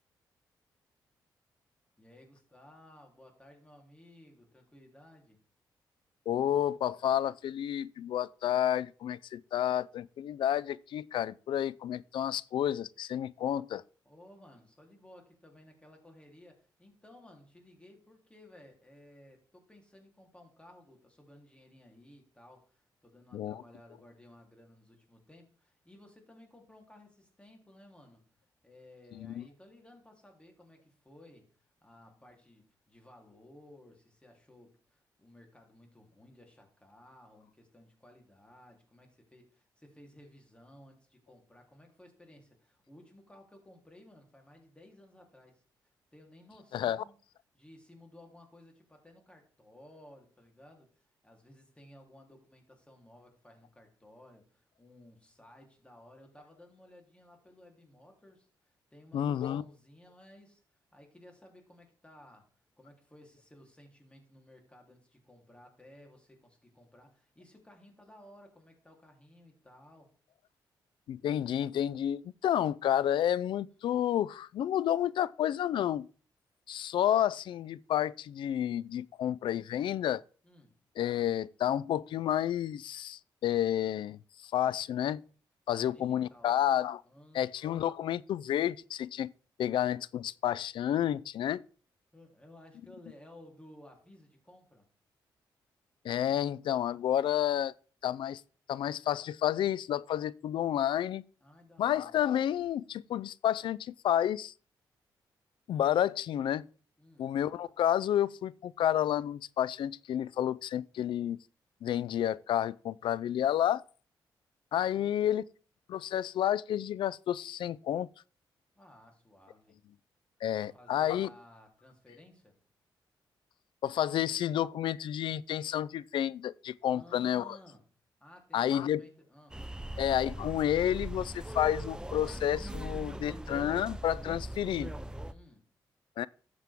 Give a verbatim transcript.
E aí, Gustavo, boa tarde, meu amigo. Tranquilidade? Opa, fala Felipe, boa tarde, como é que você tá? Tranquilidade aqui, cara, e por aí, como é que estão as coisas que você me conta? Ô, mano, só de boa aqui também naquela correria. Então, mano, te liguei porque, velho, é, tô pensando em comprar um carro, Gu, tá sobrando dinheirinho aí e tal. Tô dando uma Bom. trabalhada, guardei uma grana nos últimos tempos. E você também comprou um carro esses tempos, né, mano? É, aí Sim. tô ligando pra saber como é que foi a parte de valor, se você achou o mercado muito ruim de achar carro, em questão de qualidade, como é que você fez? Você fez revisão antes de comprar? Como é que foi a experiência? O último carro que eu comprei, mano, faz mais de dez anos atrás. Tenho nem noção de se mudou alguma coisa, tipo, até no cartório, tá ligado? Às vezes tem alguma documentação nova que faz no cartório, um site da hora. Eu tava dando uma olhadinha lá pelo Web Motors, tem uma Uhum. noçãozinha, mas aí queria saber como é que tá, como é que foi esse seu sentimento no mercado antes de comprar, até você conseguir comprar. E se o carrinho tá da hora, como é que tá o carrinho e tal. Entendi, entendi. Então, cara, é muito. Não mudou muita coisa, não. Só assim, de parte de, de compra e venda, Hum, é, tá um pouquinho mais é, fácil, né? Fazer o digital. comunicado. É, Hum. tinha um documento verde que você tinha que pegar antes com o despachante, né? Eu acho que eu le- é o do aviso de compra. É, então, agora tá mais, tá mais fácil de fazer isso, dá para fazer tudo online, Ai, da mas hora. também, tipo, o despachante faz baratinho, né? O Hum, meu, no caso, eu fui pro cara lá no despachante que ele falou que sempre que ele vendia carro e comprava, ele ia lá. Aí ele, processo lá, acho que a gente gastou cem conto. ah, suave. Pra É, fazer aí, a transferência? para fazer esse documento de intenção de venda, de compra, né? Ah, ah, tem um Aí, de- documento. Ah, É, aí com ele você faz o processo no Detran para transferir. hum,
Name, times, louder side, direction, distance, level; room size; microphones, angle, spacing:
voice 1, 2.0-5.4 14.1-28.2 28.6-31.5 31.8-45.6 46.1-47.1 47.5-60.6 60.9-62.5 62.8-70.1 73.8-74.0 80.4-80.8 85.7-86.5 87.0-87.5 92.1-94.9 101.4-102.1 107.0-107.3 118.8-119.8 120.6-122.6 126.9-127.8 128.2-130.0 135.3-135.6, left 1 dB, 15° left, 3.4 m, -57 dB
voice 2, 6.3-13.8 23.3-23.6 29.1-29.5 46.7-47.0 59.1-59.6 71.1-76.1 76.7-80.2 81.0-85.2 85.7-87.0 87.3-89.3 89.6-91.6 96.0-97.7 98.0-98.4 98.7-101.2 101.8-104.5 105.7-106.7 107.2-111.4 111.8-113.8 114.7-115.4 115.9-118.1 120.4-121.3 123.8-127.6 128.5-129.0 130.0-134.9 136.2-136.3, left 11 dB, 75° left, 0.4 m, -30 dB
sound 1, 129.5-135.3, right 1 dB, 10° right, 0.8 m, -40 dB
12.5 x 7.4 x 3.6 m
cardioid pair, 70°, 8 cm